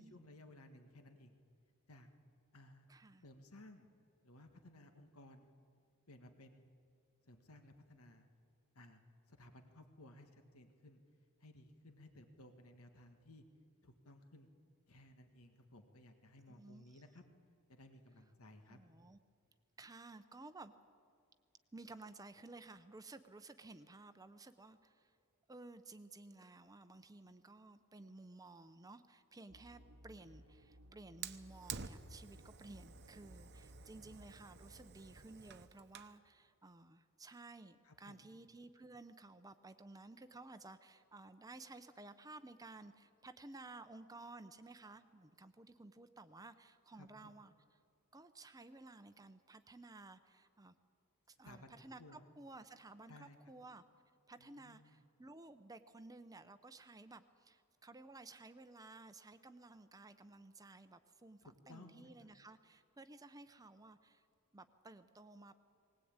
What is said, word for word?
ช่วงระยะเวลาหนึ่งแค่นั้นเองจากเสริมสร้างหรือว่าพัฒนาองค์กรเปลี่ยนมาเป็นเสริมสร้างและพัฒนาสถาบันครอบครัวให้ชัดเจนขึ้นให้ดีขึ้นให้เติบโตไปในแนวทางที่ถูกต้องขึ้นแค่นั้นเองครับผมก็อยากจะให้มองตรงนี้นะครับจะได้มีกำลังใจครับค่ะก็แบบมีกำลังใจขึ้นเลยค่ะรู้สึกรู้สึกเห็นภาพแล้วรู้สึกว่าเออจริงๆแล้วอ่ะบางทีมันก็เป็นมุมมองเนาะเพียงแค่เปลี่ยนเปลี่ยนมุมมองเนี่ยชีวิตก็เปลี่ยนคือจริงๆเลยค่ะรู้สึกดีขึ้นเยอะเพราะว่าใช่การที่ที่เพื่อนเขาแบบไปตรงนั้นคือเขาอาจจะได้ใช้ศักยภาพในการพัฒนาองค์กรใช่ไหมคะเหมือนคำพูดที่คุณพูดแต่ว่าของเราอ่ะก็ใช้เวลาในการพัฒนาพัฒนาครอบครัวสถาบันครอบครัวพัฒนาลูกเด็กคนนึงเนี่ยเราก็ใช้แบบเขาเรียกว่าอะไรใช้เวลาใช้กำลังกายกำลังใจแบบฟูมฝักเต็มที่เลยนะคะเพื่อที่จะให้เขาอ่ะแบบเติบโตมา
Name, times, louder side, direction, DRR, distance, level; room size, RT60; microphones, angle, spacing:
voice 1, 0.0-1.3 1.9-2.1 2.5-2.9 3.2-3.9 4.2-5.5 6.1-6.7 7.2-8.3 8.7-9.0 9.3-11.0 11.4-13.4 13.8-14.5 14.9-17.2 17.7-18.8 37.8-38.4 46.9-47.3 51.4-52.2 53.1-53.4 54.4-55.0 61.4-62.3, left 1 dB, 90° left, 6 dB, 1.7 m, -59 dB
voice 2, 2.9-3.2 16.5-17.0 18.7-19.2 19.8-20.7 21.7-25.2 25.5-47.8 48.1-50.7 51.3-53.8 54.3-64.3 64.5-65.5, right 2 dB, 15° right, 10 dB, 0.6 m, -55 dB
sound 1, 29.5-34.9, equal, 85° right, 1.2 m, -61 dB
Fire, 31.2-36.2, right 7 dB, 50° right, 0.8 m, -51 dB
20.0 x 19.0 x 8.8 m, 2.3 s
head